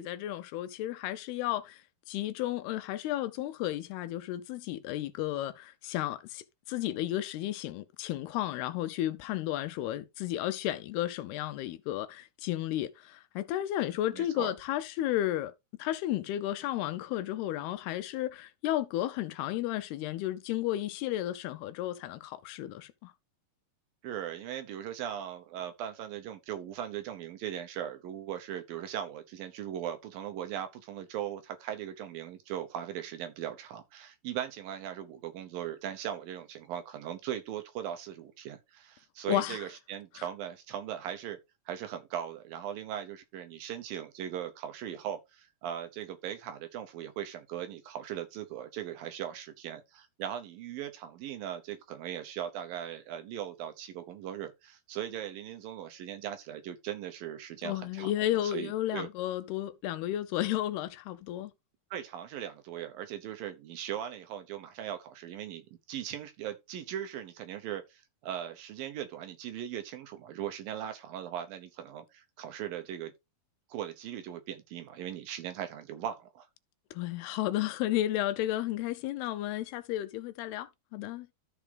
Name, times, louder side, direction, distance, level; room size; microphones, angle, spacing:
voice 1, 0.0-1.8 2.1-15.5 15.8-23.1 39.3-39.7 40.2-40.3 57.6-61.5 76.9-81.3, left 13 dB, 80° left, 2.8 m, -33 dB
voice 2, 14.1-14.5 24.0-41.4 41.7-58.1 58.4-59.1 61.9-65.6 65.9-73.1 73.7-76.5, right 10 dB, 70° right, 2.5 m, -39 dB
13.5 x 4.9 x 3.4 m
omnidirectional pair, 4.6 m